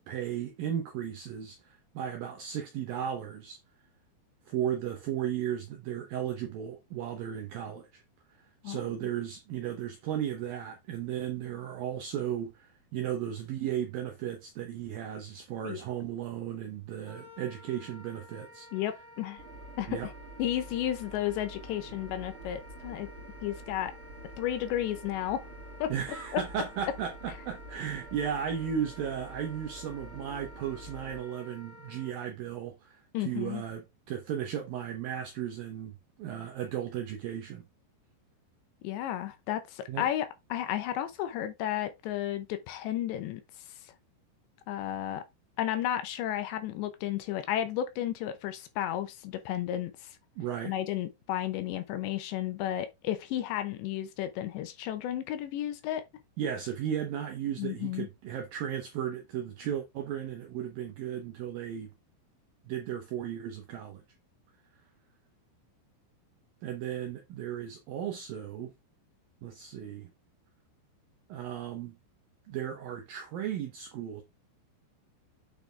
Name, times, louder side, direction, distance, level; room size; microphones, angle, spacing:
voice 1, 0.0-3.6 4.5-8.0 8.3-18.7 19.9-20.1 25.9-37.6 39.9-40.1 50.4-50.7 56.4-61.9 62.6-64.0 66.6-68.7 69.4-70.1 71.3-72.0 72.5-74.2, right 9 dB, 80° right, 2.1 m, -35 dB
Wind instrument woodwind instrument, 17.1-32.1, left 2 dB, 45° left, 3.0 m, -52 dB
voice 2, 18.7-19.4 19.8-20.0 20.4-23.1 23.4-23.9 24.4-25.4 25.8-25.9 26.3-26.4 33.1-33.6 38.8-43.4 44.7-45.2 45.6-50.1 50.6-56.0 57.6-58.1, left 12 dB, 75° left, 3.0 m, -33 dB
sound 1, 19.4-31.2, right 1 dB, 50° right, 1.6 m, -48 dB
8.9 x 5.2 x 3.4 m
omnidirectional pair, 5.4 m